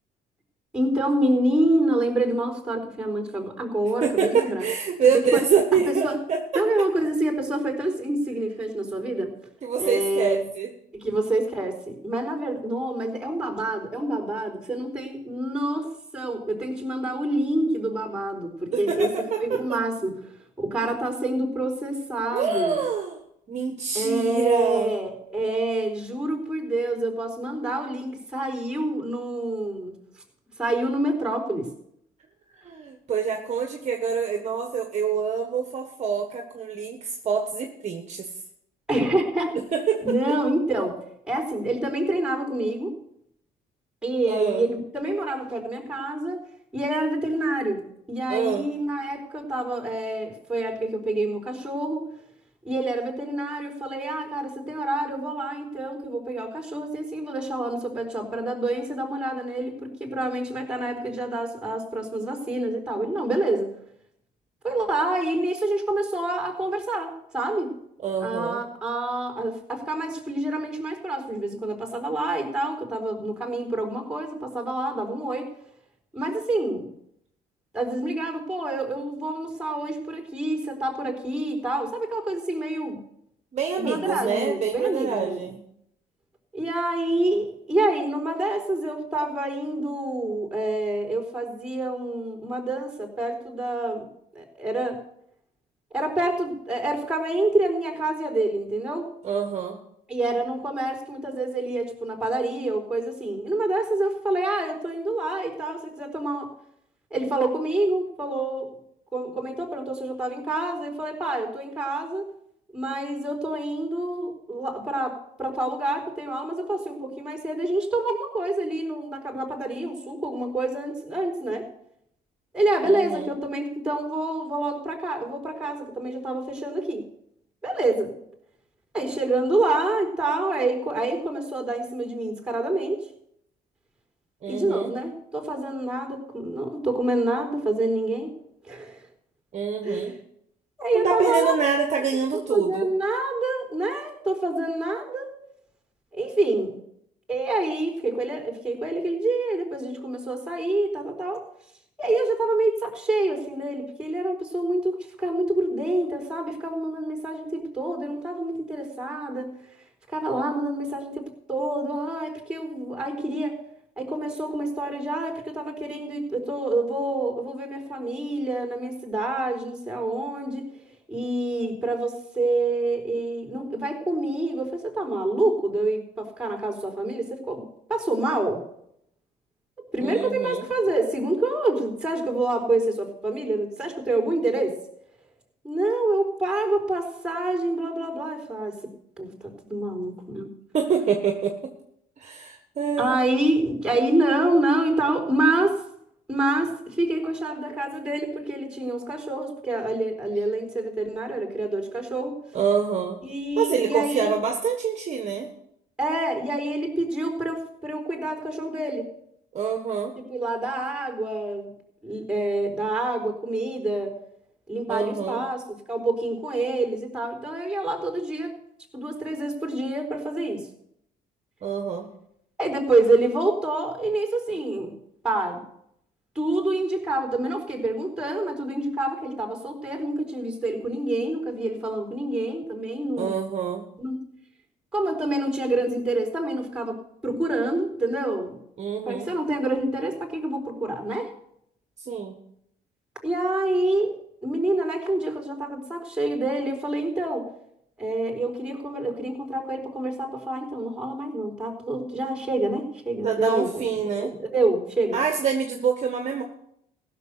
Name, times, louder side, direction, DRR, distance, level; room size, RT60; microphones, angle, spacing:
voice 1, 0.7-4.7 5.0-6.2 6.5-9.3 9.8-10.5 10.9-20.2 20.6-22.8 23.9-30.0 30.6-31.7 38.9-39.6 40.0-41.0 41.2-42.9 44.0-46.4 46.7-52.1 52.6-63.7 64.6-67.7 68.2-75.5 76.1-76.9 77.7-83.0 83.8-85.5 86.5-94.1 94.3-95.0 95.9-99.1 100.1-106.5 107.1-108.7 109.1-112.2 112.7-121.7 122.5-127.0 127.6-128.2 128.9-133.0 134.5-138.3 138.6-139.0 139.8-140.2 140.8-141.7 142.3-145.3 146.1-146.8 147.3-151.4 152.0-159.5 160.1-163.6 164.0-170.7 171.1-178.6 179.9-184.8 185.6-188.8 189.2-190.5 193.0-195.8 196.3-202.4 203.2-204.3 206.0-209.0 210.2-211.7 212.0-214.1 214.7-218.5 218.9-220.7 222.6-224.9 225.2-225.6 226.3-233.4 234.0-234.2 234.9-238.6 239.1-241.3 243.2-244.2 244.4-247.5 248.0-255.2, right 2 dB, 5° right, 3 dB, 4.2 m, -27 dB
voice 2, 4.0-6.6 9.6-10.7 18.7-19.8 22.3-23.2 23.5-25.0 32.6-38.3 39.7-40.0 44.3-44.7 48.3-48.7 68.0-68.6 83.5-85.6 99.2-99.8 122.8-123.3 134.4-134.9 139.5-140.1 140.9-142.9 180.0-180.7 190.7-191.7 192.2-193.2 202.5-203.2 203.6-205.5 209.5-210.1 214.9-215.4 221.6-222.1 233.2-233.9 238.8-239.3 242.0-242.4 253.2-254.3 255.1-256.4, right 6 dB, 45° right, 4 dB, 1.5 m, -26 dB
16.0 x 6.9 x 6.8 m, 0.73 s
cardioid pair, 110°, 17 cm